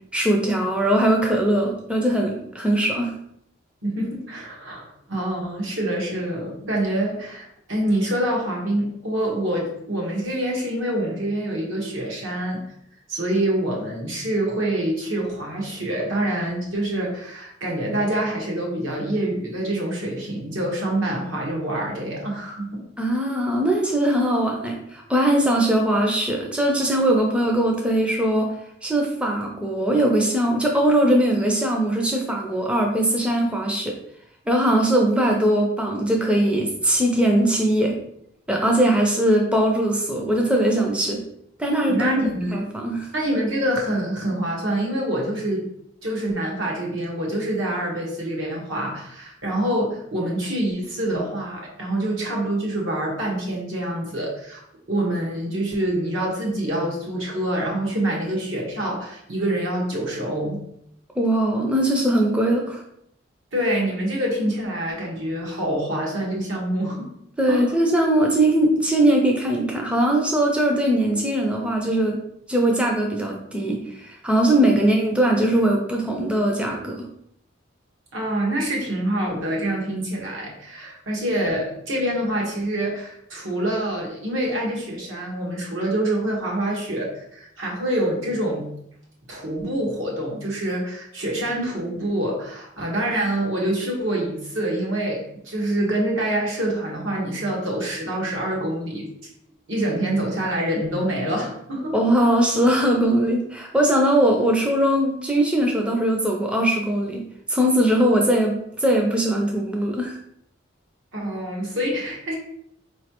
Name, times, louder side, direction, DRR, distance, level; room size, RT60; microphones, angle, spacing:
voice 1, 0.1-3.1 23.0-28.5 28.8-34.0 34.5-37.9 38.5-41.2 41.6-43.1 61.2-62.8 67.4-72.2 72.5-77.1 101.9-107.2 107.5-110.2, right 1 dB, 5° right, 0 dB, 0.4 m, -20 dB
voice 2, 3.8-12.6 13.1-22.8 41.9-42.5 43.1-45.7 46.0-54.6 54.9-60.6 63.5-67.1 67.5-67.7 74.4-74.7 78.1-88.7 89.3-99.1 99.7-101.9 111.1-112.3, right 1 dB, 80° right, -2 dB, 1.3 m, -26 dB
4.4 x 3.1 x 2.9 m, 0.73 s
head